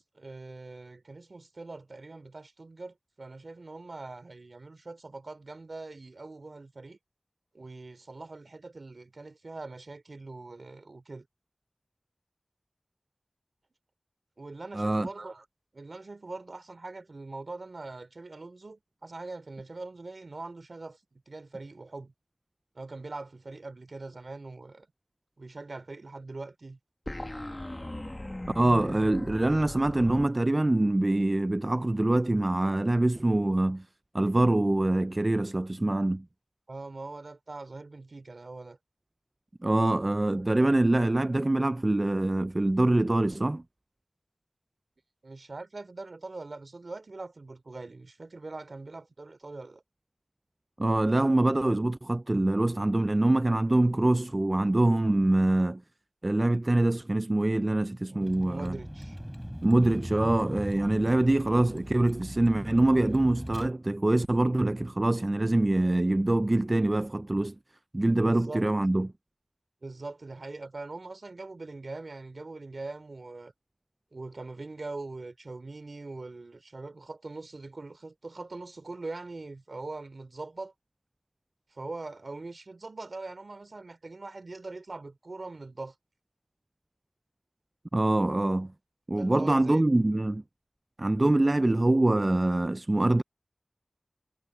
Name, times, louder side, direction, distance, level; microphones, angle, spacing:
voice 1, 0.1-7.0 7.5-11.3 14.4-15.4 15.7-22.1 22.7-24.9 25.4-26.8 36.7-38.8 45.2-49.8 58.1-59.2 68.2-68.6 69.8-73.5 74.1-80.7 81.7-85.9 89.2-89.8, right 3 dB, 80° right, 3.1 m, -42 dB
voice 2, 14.7-15.1 28.5-33.8 34.1-36.2 39.6-43.6 50.8-55.8 56.2-58.8 59.6-67.5 67.9-69.1 87.9-88.7 89.1-90.4 91.0-93.2, right 2 dB, 40° right, 0.4 m, -24 dB
sound 1, 27.1-30.3, left 1 dB, 30° left, 1.1 m, -38 dB
Vehicle, 58.2-63.7, equal, 5° right, 3.6 m, -39 dB
wide cardioid pair, 50°, 0 cm